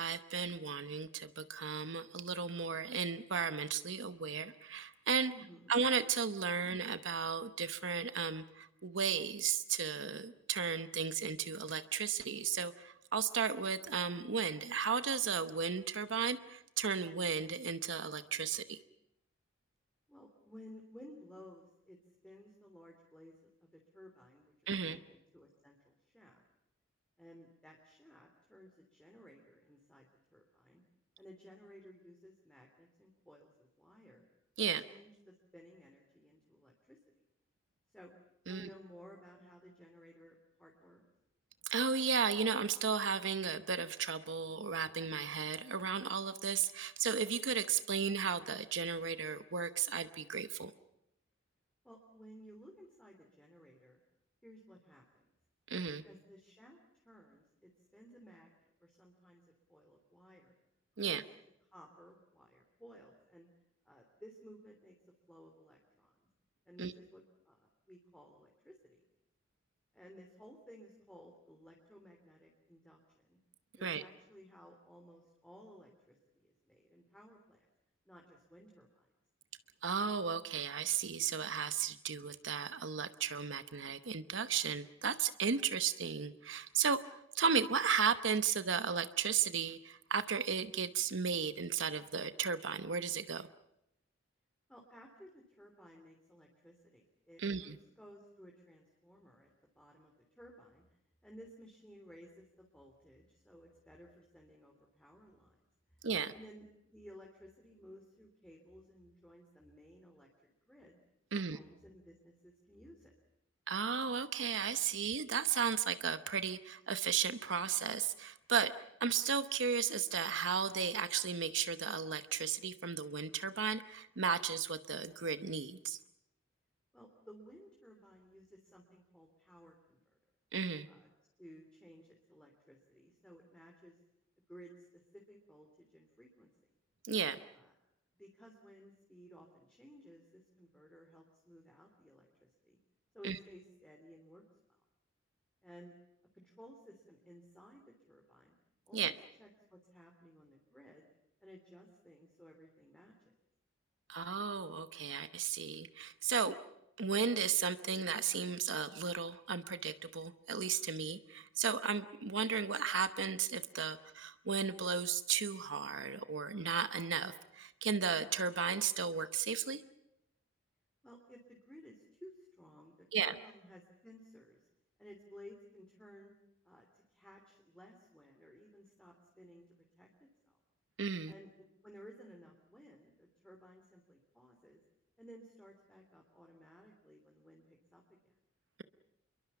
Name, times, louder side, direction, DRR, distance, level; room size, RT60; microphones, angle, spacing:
voice 1, 0.0-5.3 5.7-18.8 24.7-25.0 34.6-34.8 38.5-38.7 41.7-50.7 55.7-56.0 61.0-61.2 66.8-66.9 73.8-74.0 79.8-93.5 97.4-97.8 106.0-106.3 111.3-111.6 113.7-126.0 130.5-130.9 137.0-137.4 143.2-143.4 148.9-149.1 154.1-156.5 157.0-169.8 173.1-173.3 181.0-181.3, right 6 dB, 65° right, 12 dB, 0.9 m, -34 dB
voice 2, 5.3-5.7 20.1-22.0 22.2-24.5 24.8-25.0 25.3-26.4 27.2-30.8 31.2-34.2 34.7-37.0 37.9-38.1 38.5-41.0 51.8-54.0 54.4-55.0 56.0-59.4 59.7-60.5 61.0-61.2 61.7-63.5 63.8-65.0 65.3-66.3 66.6-69.0 69.9-73.4 73.8-77.7 78.0-79.1 94.7-100.8 101.2-105.6 106.3-111.0 111.3-113.1 126.9-130.2 130.9-131.1 131.4-134.0 134.5-136.5 137.5-137.7 138.1-142.8 143.1-144.4 144.7-144.8 145.6-145.9 146.3-148.5 148.9-151.1 151.4-153.1 171.0-174.7 175.0-176.3 176.6-179.6 180.0-180.5 181.3-184.8 185.2-188.3, equal, 5° left, 0 dB, 3.3 m, -57 dB
28.0 x 23.0 x 7.1 m, 0.81 s
head